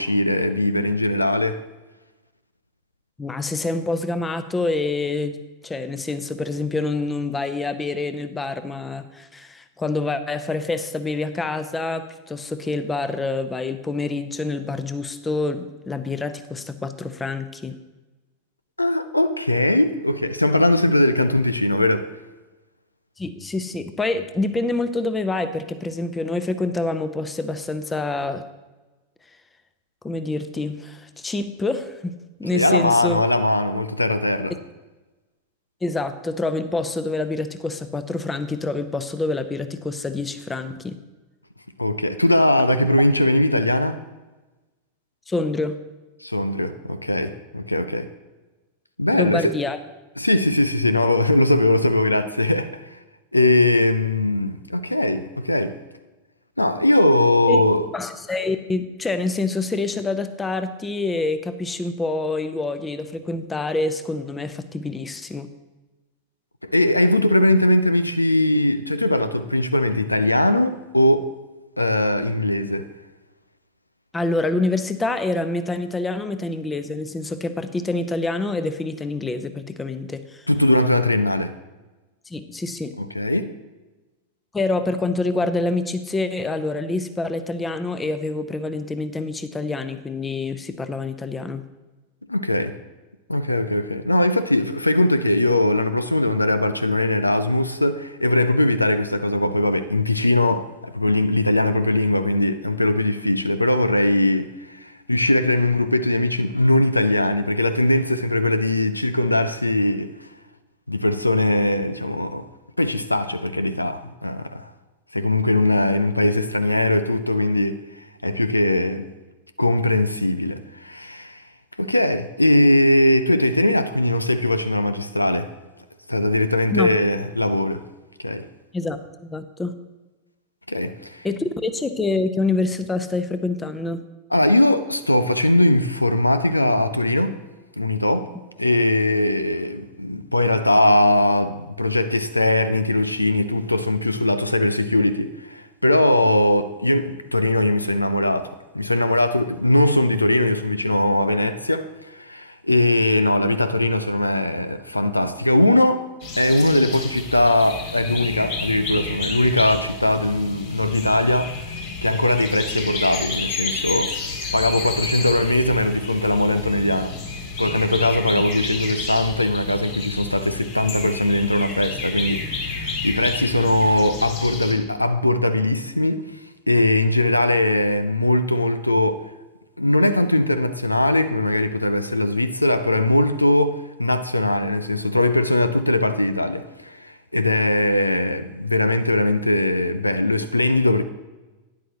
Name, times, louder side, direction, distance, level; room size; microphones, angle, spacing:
voice 1, 0.0-1.6 18.8-22.0 32.5-34.5 41.8-44.0 46.2-48.1 49.0-49.5 50.2-52.8 53.3-55.8 56.6-57.9 66.7-71.3 71.8-72.9 80.5-81.5 83.0-83.5 92.3-92.7 93.3-104.5 104.8-110.1 110.9-112.4 112.8-114.6 115.1-117.8 118.2-119.1 119.6-121.4 121.8-125.5 126.1-127.8 128.2-128.4 130.7-131.3 134.3-137.4 137.8-138.3 138.6-148.5 148.7-156.1 156.4-161.7 162.0-164.1 164.5-167.2 167.6-176.2 176.7-179.2 179.8-191.0, left 1 dB, 85° left, 0.4 m, -20 dB
voice 2, 3.2-17.8 23.2-28.4 30.0-32.1 32.4-33.2 35.8-41.0 42.8-42.9 45.3-45.8 49.2-49.8 57.5-57.6 57.9-65.5 74.1-80.5 82.3-82.9 84.5-91.6 126.7-126.9 128.7-129.7 131.2-134.0, left 3 dB, 10° left, 0.7 m, -26 dB
Birds in Spring, 156.2-174.7, left 4 dB, 50° left, 2.2 m, -31 dB
12.5 x 10.5 x 3.0 m
figure-of-eight pair, 90°, 0 cm